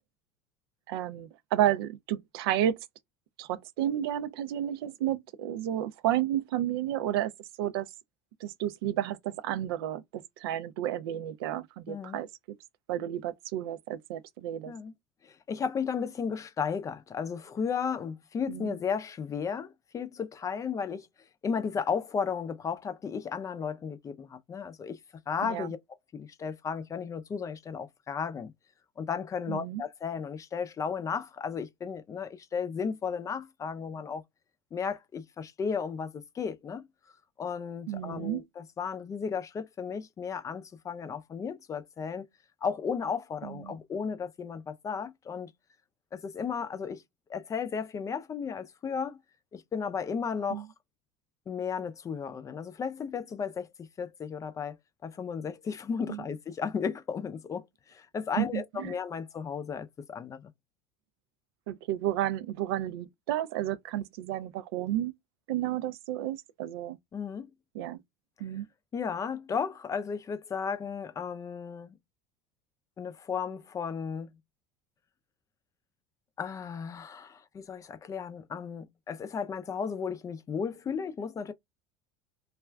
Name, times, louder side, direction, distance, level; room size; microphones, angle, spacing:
voice 1, 0.9-2.8 3.4-7.3 7.6-7.9 8.4-12.3 12.9-14.7 18.5-18.7 25.4-25.7 29.5-29.8 37.9-38.4 43.4-43.8 50.5-50.6 56.1-56.2 58.4-58.9 61.7-65.1 65.5-67.0 67.7-68.0 68.4-68.7, right 12 dB, 80° right, 0.4 m, -31 dB
voice 2, 11.9-12.2 14.7-14.9 15.2-21.1 21.4-25.0 25.3-25.8 26.1-28.5 29.0-34.2 34.7-36.9 37.4-42.2 42.6-45.5 46.1-47.0 47.3-49.2 49.5-50.7 51.5-54.8 55.0-60.5 67.1-67.5 68.9-72.0 73.0-74.3 76.4-81.5, left 6 dB, 25° left, 0.4 m, -34 dB
2.4 x 2.2 x 3.2 m
supercardioid pair, 100°, 13 cm